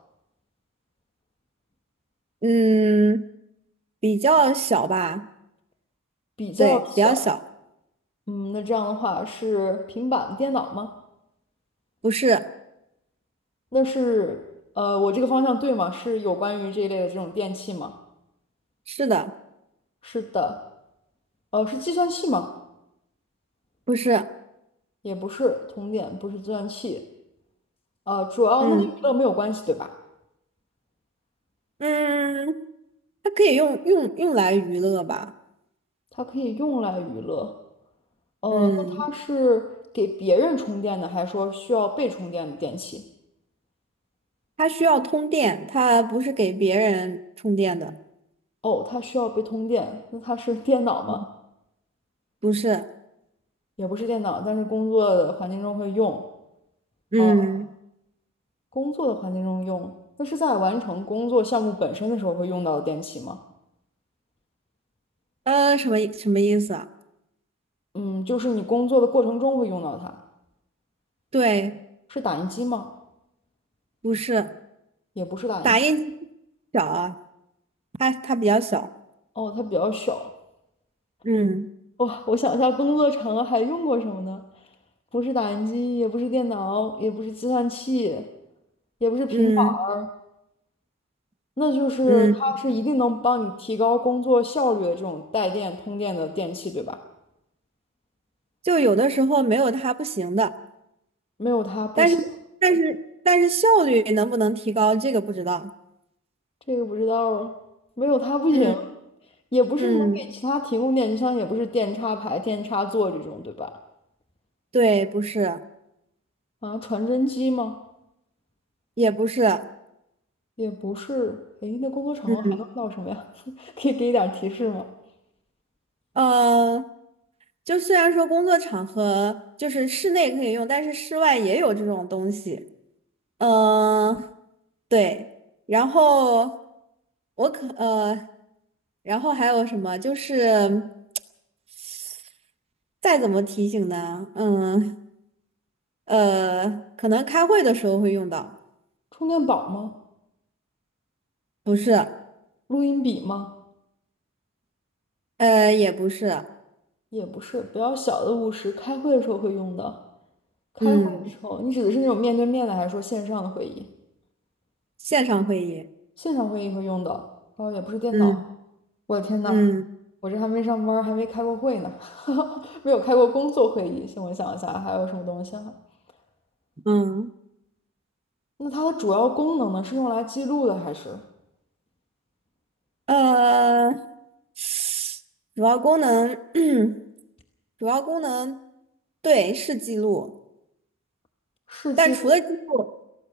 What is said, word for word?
嗯，比较小吧，比较对，比较小，小，嗯，那这样的话是平板电脑吗？不是，那是呃，我这个方向对吗？是有关于这一类的这种电器吗？是的，是的，呃，是计算器吗？不是，也不是，通电不是计算器，呃，主要那跟娱乐嗯没有关系，对吧？嗯，它可以用用用来娱乐吧？它可以用来娱乐，呃，那它嗯，是给别人充电的，还是说需要被充电的电器？它需要通电，它不是给别人充电的，哦，它需要被通电，那它是电脑嗯，吗？不是，也不是电脑，但是工作的环境中会用。哦，嗯，工作的环境中用，那是在完成工作项目本身的时候会用到的电器吗？呃，什么意什么意思啊？嗯，就是你工作的过程中会用到它，对，是打印机吗？不是，也不是打印打机。印机小啊，它它比较小，哦，它比较小。嗯，哇，我想一下，工作场合还用过什么呢？不是打印机，也不是电脑，也不是计算器，也不是平板嗯，儿，那就是它嗯，是一定能帮你提高工作效率的这种带电通电的电器，对吧？就有的时候没有它不行的，没有它不行。但是但是但是效率能不能提高，这个不知道。这个不知道啊，没有它不行，嗯也不是能给其嗯，他提供电，像也不是电插排、电插座这种，对吧？对，不是，啊，传真机吗？也不是，也不是。诶，那工作场合还能嗯，遇到什么呀？可以给一点儿提示吗？呃，就虽然说工作场合就是室内可以用，但是室外也有这种东西。嗯、对，然后我可呃，然后还有什么？就是再怎么提醒呢？嗯呃，可能开会的时候会用到，充电宝吗？不是，录音笔吗？呃，也不是，也不是，比较小的务实，开会的时候会用的。开会的时嗯，候，你指的是那种面对面的，还是说线上的会议？线上会议，线上会议会用的，然后也不是电脑。嗯我的天呐，嗯我这还没上班儿还没开过会呢，没有开过工作会议。先我想一下，还有什么东西啊？嗯，那它的主要功能呢，是用来记录的，还是呃，主要功能，主要功能，对，是记录，是记录？但除了记录。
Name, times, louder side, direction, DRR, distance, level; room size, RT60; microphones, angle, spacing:
voice 1, 2.4-3.2 4.0-5.3 6.6-7.4 12.0-12.4 18.9-19.3 23.9-24.3 28.6-28.9 31.8-32.5 33.2-35.3 38.5-39.0 44.6-48.0 52.4-52.9 57.1-57.7 65.5-66.8 71.3-71.8 74.0-74.5 75.6-76.0 76.7-77.1 78.0-78.9 81.2-81.7 89.3-89.8 92.0-92.4 98.6-100.5 102.0-102.2 102.6-103.0 103.2-105.7 108.5-108.7 109.8-110.3 114.7-115.6 119.0-119.7 122.3-122.6 126.2-126.9 127.7-132.6 133.4-134.2 134.9-135.3 135.7-136.5 137.4-138.2 139.1-140.9 141.9-142.2 143.0-145.0 146.1-148.5 151.7-152.1 155.4-156.4 160.8-161.2 165.0-165.8 168.1-168.4 169.5-169.8 176.9-177.3 183.1-184.0 184.6-185.2 185.6-187.0 187.8-188.6 189.2-190.3 192.0-192.9, right 3 dB, 30° right, 13 dB, 0.7 m, -21 dB
voice 2, 6.4-7.2 8.3-10.9 13.7-14.4 14.8-17.9 20.0-20.6 21.5-22.5 25.0-27.0 28.1-29.9 36.1-37.5 38.4-39.7 39.9-43.0 48.6-51.3 53.8-56.2 57.2-57.5 58.7-59.9 60.2-63.4 67.9-70.2 72.1-72.9 75.2-75.8 79.4-80.3 82.0-84.4 85.1-88.3 89.0-90.1 91.6-97.0 101.4-102.2 106.7-107.5 108.0-108.9 109.5-113.7 116.6-117.8 120.6-124.9 149.2-149.9 152.7-153.5 157.1-160.0 160.8-161.2 161.4-163.9 166.2-167.2 167.6-168.3 169.1-169.6 170.2-175.7 178.6-181.2 191.7-192.2, left 2 dB, 25° left, 6 dB, 1.0 m, -25 dB
22.5 x 17.5 x 6.9 m, 0.83 s
head